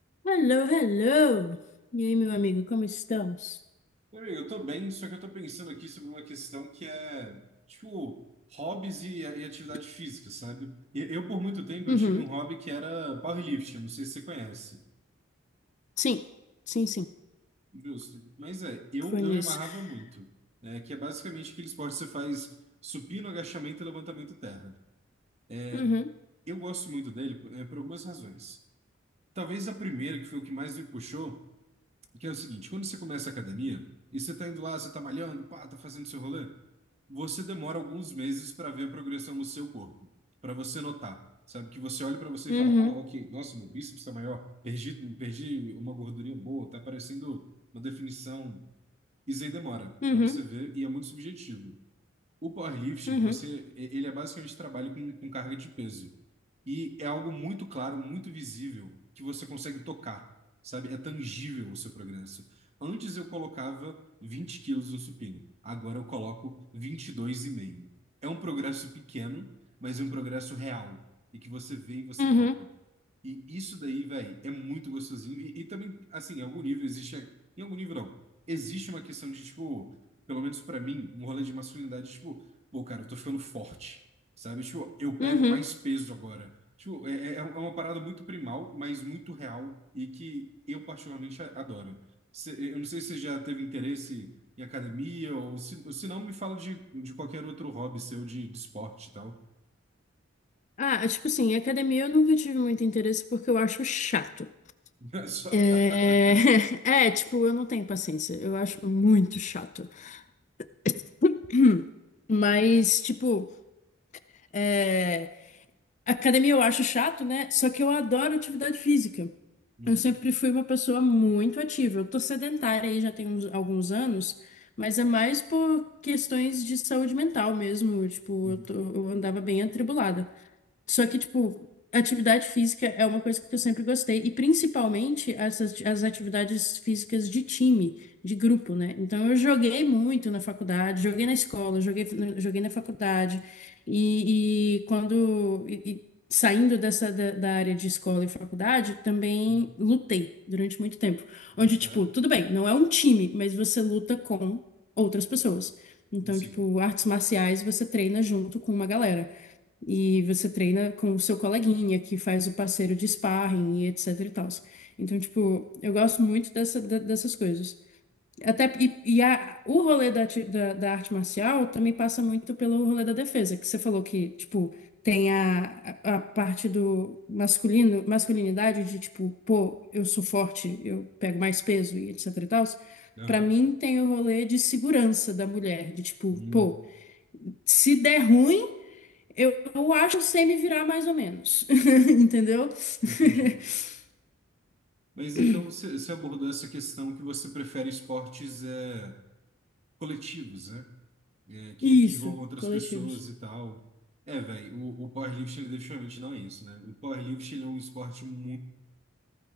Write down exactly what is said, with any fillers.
Hello, hello! E aí, meu amigo, como estamos? Meu amigo, eu tô bem, só que eu tô pensando aqui sobre uma questão que é, tipo, hobbies e, e atividade física, sabe? E eu, por muito tempo, eu tive um Uhum. hobby que era powerlifting, não sei se você conhece. Sim, sim, sim. Justo. Mas é, eu, eu me Conheço. amarrava muito, né? Que é basicamente aquele esporte que você faz supino, agachamento e levantamento terra. Uhum. Eu gosto muito dele, é, por algumas razões. Talvez a primeira, que foi o que mais me puxou, que é o seguinte, quando você começa a academia, e você tá indo lá, você tá malhando, pá, tá fazendo seu rolê, você demora alguns meses para ver a progressão no seu corpo, para você notar, sabe? Que você olha para você e fala, ah, Uhum. ok, nossa, meu bíceps está maior, perdi, perdi uma gordurinha boa, tá parecendo uma definição. Isso aí demora para você Uhum. ver e é muito subjetivo. O powerlifting, Uhum. você, ele é basicamente trabalho com, com carga de peso. E é algo muito claro, muito visível, que você consegue tocar, sabe? É tangível o seu progresso. Antes eu colocava vinte quilos no supino, agora eu coloco vinte e dois e meio. É um progresso pequeno, mas é um progresso real, e que você vê e você Uhum. toca. E isso daí, velho, é muito gostosinho. E, e também, assim, em algum nível existe. Em algum nível, não. Existe uma questão de, tipo, pelo menos pra mim, um rolê de masculinidade, tipo, pô, cara, eu tô ficando forte, sabe? Tipo, eu pego mais Uhum. peso agora. Tipo, é, é é uma parada muito primal, mas muito real e que eu particularmente adoro. Cê- Eu não sei se você já teve interesse em academia ou se, ou se não, me fala de, de qualquer outro hobby seu de, de esporte e tal. Ah, tipo assim, academia eu nunca tive muito interesse porque eu acho chato. Só- É, é, tipo, eu não tenho paciência. Eu acho muito chato. Mas, tipo, academia eu acho chato, né? Só que eu adoro atividade física. Eu sempre fui uma pessoa muito ativa. Eu tô sedentária aí já tem uns- alguns anos, mas é mais por questões de saúde mental mesmo. Tipo, eu, tô- eu andava bem atribulada. Só que, tipo, atividade física é uma coisa que eu sempre gostei. E principalmente essas, as atividades físicas de time, de grupo, né? Então eu joguei muito na faculdade, joguei na escola, joguei, joguei na faculdade. E, e quando. e- e saindo dessa da, da área de escola e faculdade, também lutei durante muito tempo. Onde, tipo, tudo bem, não é um time, mas você luta com outras pessoas. Então, Sim. tipo, artes marciais você treina junto com uma galera. E você treina com o seu coleguinha, que faz o parceiro de sparring e etc e tal. Então, tipo, eu gosto muito dessa, da- dessas coisas. Até, e, e a, o rolê da, ati- da, da arte marcial também passa muito pelo rolê da defesa, que você falou que, tipo, tem a, a, a parte do masculino, masculinidade de, tipo, pô, eu sou forte, eu pego mais peso e etc e tal. Pra Aham. mim tem o rolê de segurança da mulher, de tipo, pô, Hum. se der ruim, eu, eu acho que sei me virar mais ou menos. Entendeu? Entendi. Mas então você, você abordou essa questão que você prefere esportes é, coletivos, né? É, que, que Isso, envolvam outras pessoas coletivos. e tal. É, velho, o, o powerlifting ele definitivamente não é isso, né? O powerlifting ele é um esporte muito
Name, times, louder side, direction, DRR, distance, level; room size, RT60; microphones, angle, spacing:
voice 1, 0.2-1.6 1.9-3.6 11.9-12.2 16.0-16.2 16.7-17.1 19.1-19.6 25.7-26.1 42.5-42.9 50.0-50.4 53.1-53.4 72.2-72.6 85.2-85.6 100.8-104.5 105.5-110.2 110.8-111.8 112.3-113.5 114.5-115.3 116.1-119.3 119.9-124.3 124.8-130.3 130.9-131.7 131.9-137.9 138.2-146.0 146.3-154.6 155.0-159.5 159.8-167.7 168.4-174.7 175.0-186.8 187.4-188.7 189.4-194.0 195.4-195.6 201.8-202.3 202.6-203.1, left 4 dB, 35° left, 13 dB, 0.4 m, -25 dB
voice 2, 4.1-7.4 7.7-8.2 8.5-14.8 17.7-20.3 20.6-22.5 22.8-24.8 25.5-25.9 26.5-28.6 29.4-31.4 32.1-36.5 37.1-39.9 40.4-41.2 41.5-47.5 47.7-48.6 49.3-51.8 52.4-56.1 56.7-60.2 60.6-62.5 62.8-67.9 68.2-69.5 69.8-71.0 71.3-72.5 73.2-77.3 77.6-78.2 78.5-79.9 80.3-82.4 82.7-84.0 84.4-92.0 92.3-99.4 105.0-106.4 119.8-120.1 128.4-128.7 149.5-149.7 151.6-152.0 156.2-156.6 183.2-183.4 186.3-186.7 193.0-193.5 195.2-199.2 200.0-200.9 201.5-203.8 204.3-208.6, right 1 dB, 30° right, 8 dB, 1.2 m, -37 dB
15.5 x 14.0 x 3.7 m, 0.99 s
head